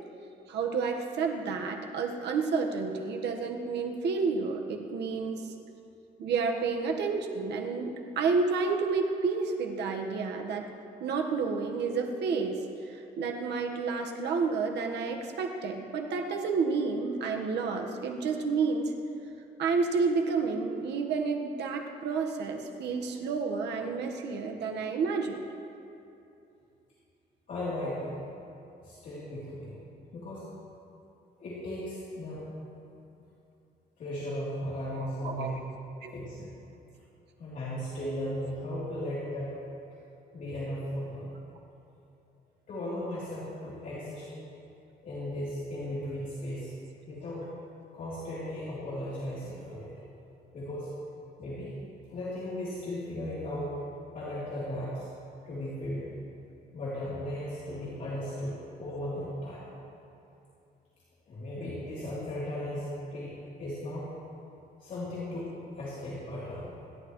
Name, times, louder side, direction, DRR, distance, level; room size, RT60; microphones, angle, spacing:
voice 1, 0.5-5.5 6.2-10.7 11.0-18.9 19.6-25.5 34.9-35.6 36.0-36.1, right 4 dB, 85° right, 2 dB, 1.5 m, -30 dB
voice 2, 27.5-28.2 28.8-29.7 30.1-30.4 31.4-32.4 34.0-35.5 36.1-36.5 37.4-39.5 40.3-41.3 42.7-44.4 45.0-46.7 47.1-47.5 47.9-49.9 50.5-50.9 51.4-51.7 52.1-53.7 54.1-55.1 55.5-56.1 56.7-59.7 61.3-63.3 63.6-64.1 64.8-66.8, left 1 dB, 50° left, -9 dB, 3.2 m, -36 dB
27.0 x 12.0 x 3.2 m, 2.8 s
cardioid pair, 180°, 17 cm